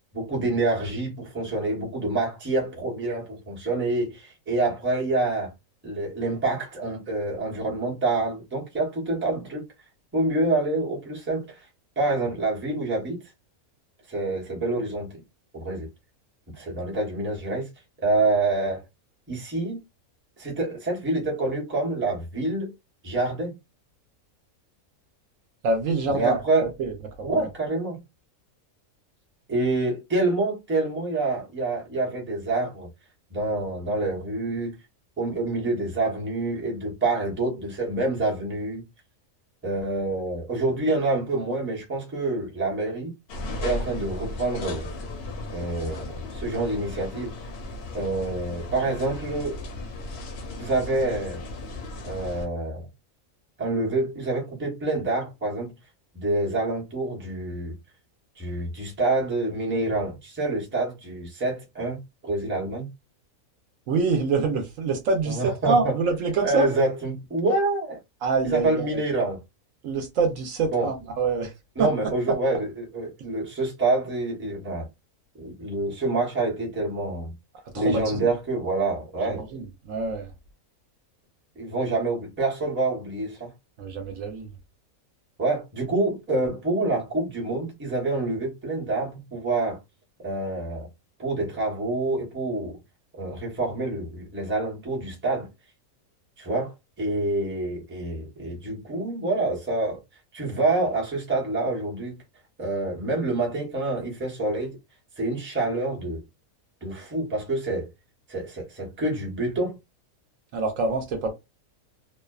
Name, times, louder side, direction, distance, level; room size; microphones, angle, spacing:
voice 1, 0.1-5.5 5.8-9.6 10.1-11.7 12.0-13.2 14.1-15.2 15.5-15.9 16.5-17.7 18.0-18.8 19.3-19.8 20.4-22.7 23.0-23.6 26.1-26.7 27.2-28.0 29.5-32.9 33.3-34.7 35.2-38.8 39.6-43.1 43.6-44.9 45.5-47.3 47.9-49.6 50.6-51.4 52.0-52.9 53.6-55.7 56.1-57.8 58.4-62.9 65.2-66.0 66.4-68.0 68.4-69.4 70.7-70.9 71.8-74.9 75.4-77.3 77.7-79.4 81.6-83.5 85.4-89.8 90.2-90.9 91.2-92.8 93.2-95.5 96.4-100.0 100.3-102.2 102.6-104.8 105.2-106.2 106.8-107.9 108.3-109.8, right 2 dB, 10° right, 0.5 m, -27 dB
voice 2, 25.6-26.4 26.8-27.5 63.9-66.7 68.2-69.0 69.8-71.5 71.8-71.9 77.7-78.3 79.3-80.3 83.8-84.5 110.5-111.3, right 4 dB, 70° right, 0.9 m, -26 dB
sound 1, 43.3-52.5, left 2 dB, 60° left, 0.7 m, -36 dB
2.6 x 2.1 x 2.3 m
omnidirectional pair, 1.6 m